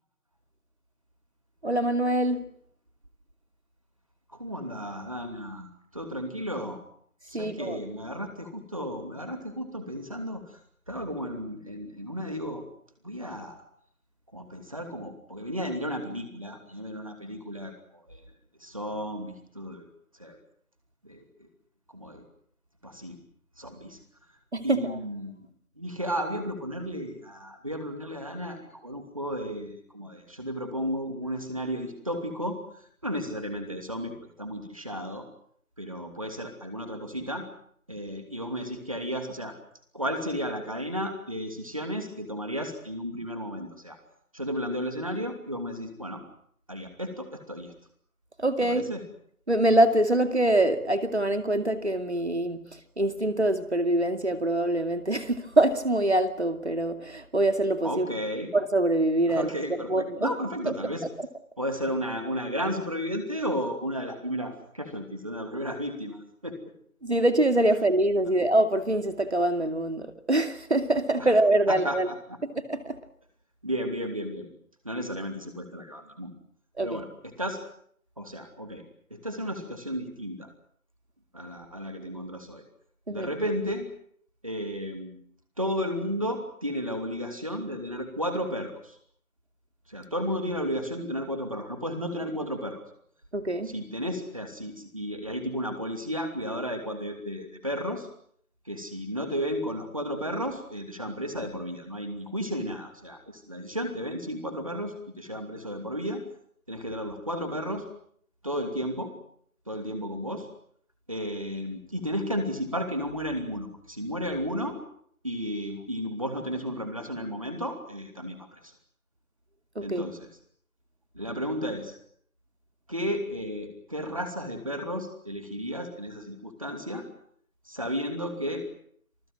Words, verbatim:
Hola Manuel, ¿Cómo andás, Dana? ¿Todo tranquilo? ¿Sabés sí, como- que me agarraste justo, me agarraste justo pensando, estaba como en, en- en una, digo, voy a como a pensar como, porque venía de mirar una película, venía de mirar una película como de, de zombies y todo, de- o sea, de- de- como de, tipo así, zombies. Y, mm, y dije, ah, voy a proponerle a, voy a proponerle a Dana jugar un juego de, como de, yo te propongo un escenario distópico, no necesariamente de zombies porque está muy trillado, pero puede ser alguna otra cosita, eh, y vos me decís qué harías, o sea, cuál sería la cadena de decisiones que tomarías en un primer momento, o sea, yo te planteo el escenario y vos me decís, bueno, haría esto, esto y esto. ok, ¿Te parece? me, me late, solo que hay que tomar en cuenta que mi instinto de supervivencia probablemente no es muy alto, pero voy a hacer lo Ok, posible por sobrevivir al ok, primer perfecto. No, mundo. perfecto, tal vez puede ser una, una gran superviviente o una de las primeras casualties, una de las primeras víctimas. Sí, de hecho yo sería feliz así de, oh, por fin se está acabando el mundo. Pero a ver, dale, dale. Bien, bien, bien, bien. No necesariamente se puede estar acabando el mundo. Pero bueno, Ok. estás, o sea, ok, estás en una situación distinta a la, a la que te encontrás hoy. De Ujú. repente, eh, todo el mundo tiene la obligación de tener cuatro perros. O sea, todo el mundo tiene la obligación de tener cuatro perros. No puedes no tener cuatro perros. Ok. Si tenés, o sea, si, y hay tipo una policía cuidadora de, de, de, de perros, que si no te ven con los cuatro perros, eh, te llevan presa de por vida. No hay ni juicio ni nada. O sea, es la decisión, te ven sin cuatro perros y te llevan preso de por vida. Tenés que tener los cuatro perros todo el tiempo, todo el tiempo con vos. Eh, y tenés que anticipar que no muera ninguno, porque si muere alguno y, y vos no tenés un reemplazo en el momento, eh, también vas preso. Ok. Entonces, la pregunta es, ¿qué, eh, ¿qué razas de perros elegirías en esa circunstancia, sabiendo que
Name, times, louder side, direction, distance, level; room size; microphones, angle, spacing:
voice 1, 1.6-2.5 7.3-7.8 24.5-25.0 48.4-48.8 49.5-58.1 58.5-60.3 60.7-60.8 67.0-72.1 72.4-73.0 76.8-77.0 83.1-83.3 93.3-93.7 119.8-120.0, right 1 dB, 50° right, 2.5 m, -24 dB
voice 2, 4.3-5.7 5.9-6.8 7.3-10.4 10.9-12.6 13.0-13.6 14.3-18.2 18.6-19.9 20.2-20.4 21.0-21.5 21.9-22.2 22.8-23.2 23.6-24.0 24.6-25.5 25.8-32.6 33.0-35.3 35.8-37.5 37.9-39.5 39.9-44.0 44.3-46.2 46.7-47.7 48.6-49.0 57.8-58.5 59.3-61.0 61.6-66.5 71.2-71.3 71.7-72.1 73.6-74.5 74.8-76.3 76.8-77.1 77.4-77.6 78.2-78.8 79.1-80.5 81.3-82.6 83.1-83.9 84.4-85.2 85.6-89.0 89.9-92.8 93.7-98.1 98.7-106.2 106.7-107.9 108.4-109.1 109.7-110.5 111.1-114.8 115.2-118.7 119.8-120.3 121.1-122.0 122.9-127.0 127.7-128.6, equal, 25° right, 2.8 m, -33 dB
27.0 x 21.0 x 7.8 m
figure-of-eight pair, 175°, 44 cm